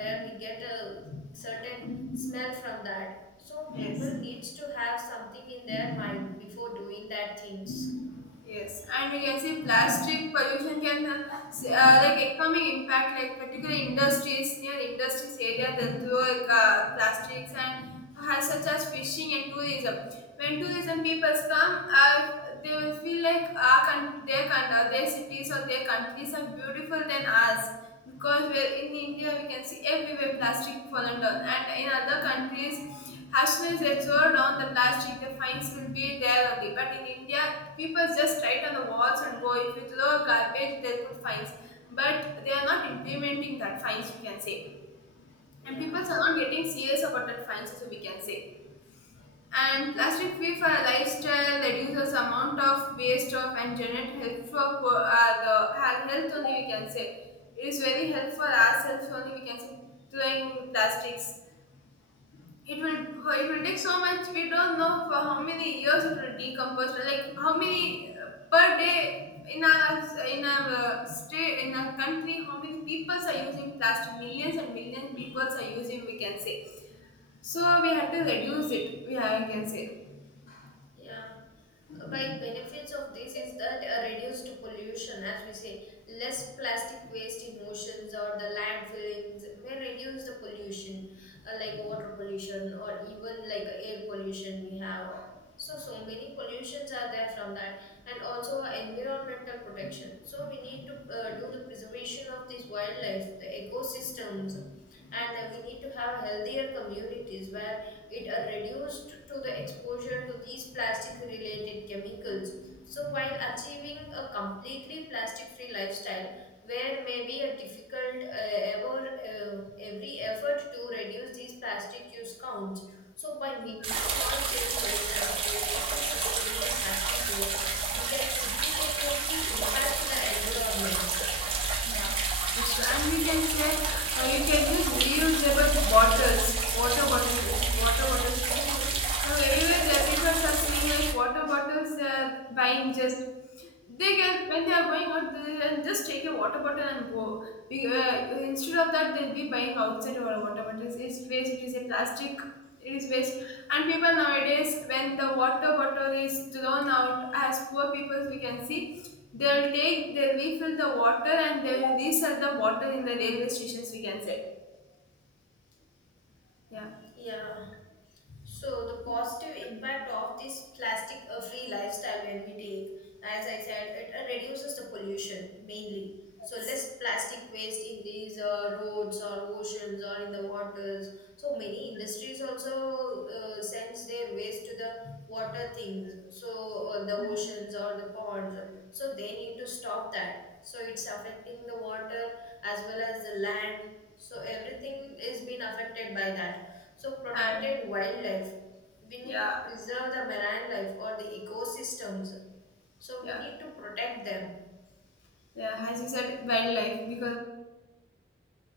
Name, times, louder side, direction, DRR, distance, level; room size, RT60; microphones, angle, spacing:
voice 1, 0.0-1.0 1.3-1.9 2.2-7.9 45.6-46.0 80.5-81.4 81.9-104.6 104.9-112.5 112.9-131.0 133.1-133.2 138.9-139.3 141.5-141.6 152.8-152.9 167.1-167.7 168.5-176.1 176.4-193.9 194.2-198.5 199.0-202.4 203.0-204.5, left 1 dB, 45° left, 0 dB, 0.6 m, -37 dB
voice 2, 1.8-2.3 3.7-4.2 5.7-6.1 7.7-27.6 28.2-37.5 37.8-44.7 45.6-48.4 49.5-57.1 57.6-59.7 60.1-61.1 62.4-76.5 77.4-79.8 81.9-82.2 131.8-132.1 132.5-138.9 139.2-143.1 143.6-152.3 152.8-158.8 159.3-164.4 166.7-166.9 197.3-197.6 199.2-199.6 203.2-203.4 205.6-207.4, left 2 dB, 85° left, 2 dB, 0.4 m, -28 dB
sound 1, 123.8-141.1, right 4 dB, 30° right, 0.3 m, -29 dB
4.2 x 3.0 x 2.8 m, 1.1 s
head